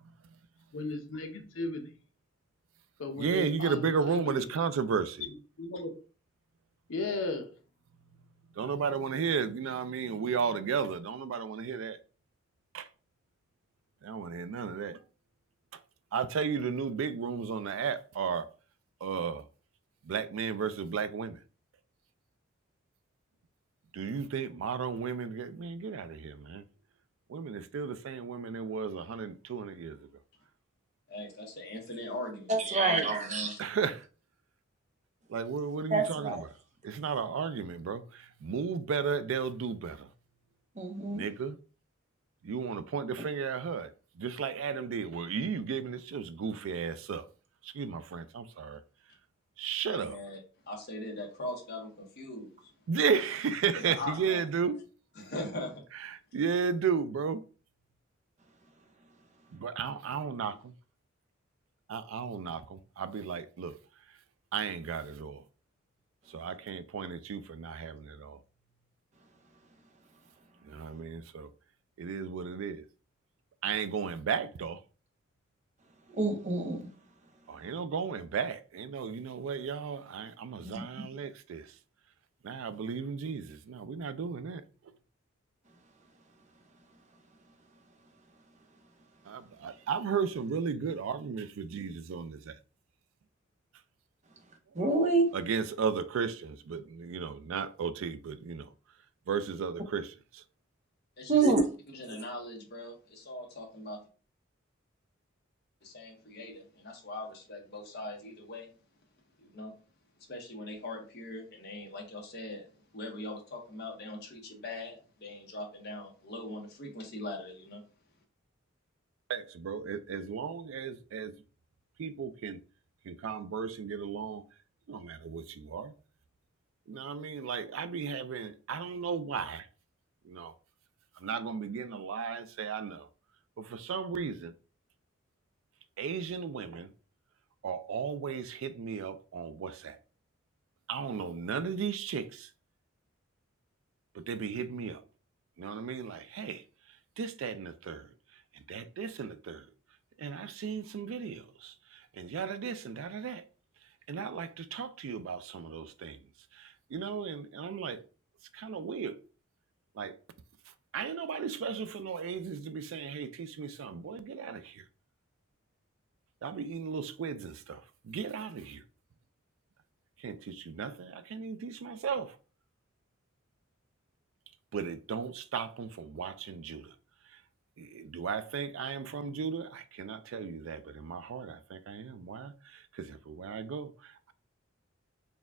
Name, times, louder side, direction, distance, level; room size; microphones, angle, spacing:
voice 1, 0.7-1.9 3.0-4.4 5.6-5.9 6.9-7.5, left 2 dB, 85° left, 0.8 m, -35 dB
voice 2, 3.2-5.3 8.5-12.0 12.7-12.9 14.0-15.0 15.7-15.8 16.1-18.5 19.0-19.5 20.0-21.4 23.9-26.6 27.3-30.1 33.6-34.1 35.3-36.5 36.8-40.1 41.1-41.6 42.4-47.3 47.6-48.8 49.6-50.2 52.9-54.8 56.0-57.4 59.5-60.7 61.9-63.8 64.5-65.4 66.3-68.4 70.6-71.5 72.0-72.8 73.6-74.8 77.5-81.8 82.4-84.6 89.2-92.6 95.3-98.7 99.3-100.4 119.3-121.3 122.0-122.6 123.0-124.4 124.9-125.9 126.9-129.7 130.2-130.5 131.2-133.1 133.6-134.5 136.0-136.9 137.6-140.0 140.9-142.5 144.1-145.0 145.6-149.7 150.2-153.4 154.1-156.2 156.5-158.0 158.5-159.2 159.9-160.2 160.9-164.8 166.4-168.8 170.2-172.4 174.7-176.9 177.3-177.4 177.8-184.3, right 6 dB, 85° right, 0.4 m, -35 dB
voice 3, 31.1-33.6 49.9-50.4 50.7-52.7 53.9-54.4 55.2-55.8 101.2-101.5 101.9-104.0 105.8-108.7 109.4-109.8 110.3-117.8, left 1 dB, 55° left, 1.1 m, -41 dB
voice 4, 32.5-33.6 35.9-36.4 40.8-41.2 76.1-76.8 80.6-80.8 94.8-95.3 101.3-101.6, right 3 dB, 35° right, 0.8 m, -27 dB
4.1 x 2.3 x 3.6 m
head